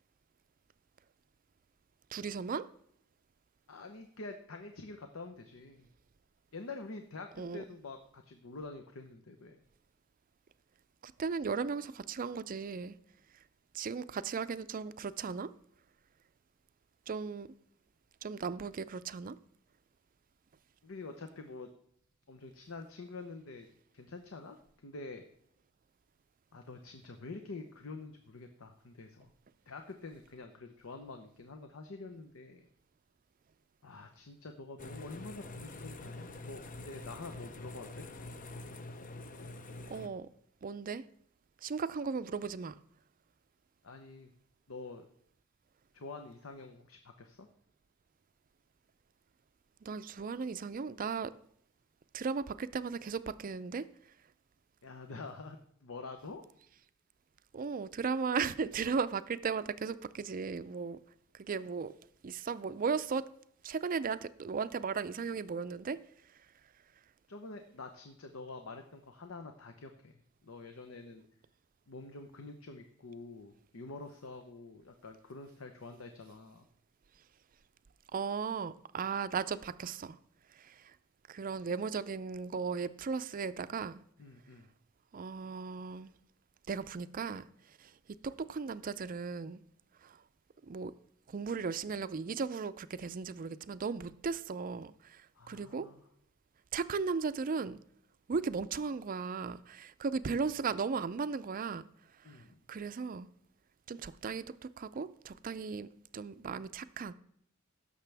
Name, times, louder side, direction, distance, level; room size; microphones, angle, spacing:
voice 1, 2.1-2.6 7.4-7.6 11.0-13.0 13.7-15.5 17.1-17.5 18.2-19.4 39.9-40.3 40.6-41.0 41.6-42.7 49.8-51.3 52.1-53.9 57.5-61.0 61.4-61.9 62.2-63.2 63.6-66.0 78.1-80.2 80.6-80.9 81.3-84.0 85.1-86.1 86.7-87.4 87.8-87.9 88.2-89.6 90.0-90.2 90.6-90.9 91.3-95.9 96.7-97.8 98.3-101.9 102.3-102.4 102.7-103.3 103.9-107.1, right 5 dB, 40° right, 0.4 m, -36 dB
voice 2, 3.7-5.9 6.5-9.6 20.8-21.7 22.3-23.7 23.9-24.6 24.8-25.2 26.5-29.3 29.7-32.7 33.8-38.1 43.8-44.3 44.7-45.1 45.9-47.5 54.8-56.4 67.3-71.2 71.9-76.7 84.2-84.7 95.3-96.0 102.2-102.6, left 3 dB, 75° left, 0.8 m, -47 dB
sound 1, 34.8-40.1, left 2 dB, 40° left, 0.7 m, -46 dB
16.5 x 6.6 x 3.4 m
head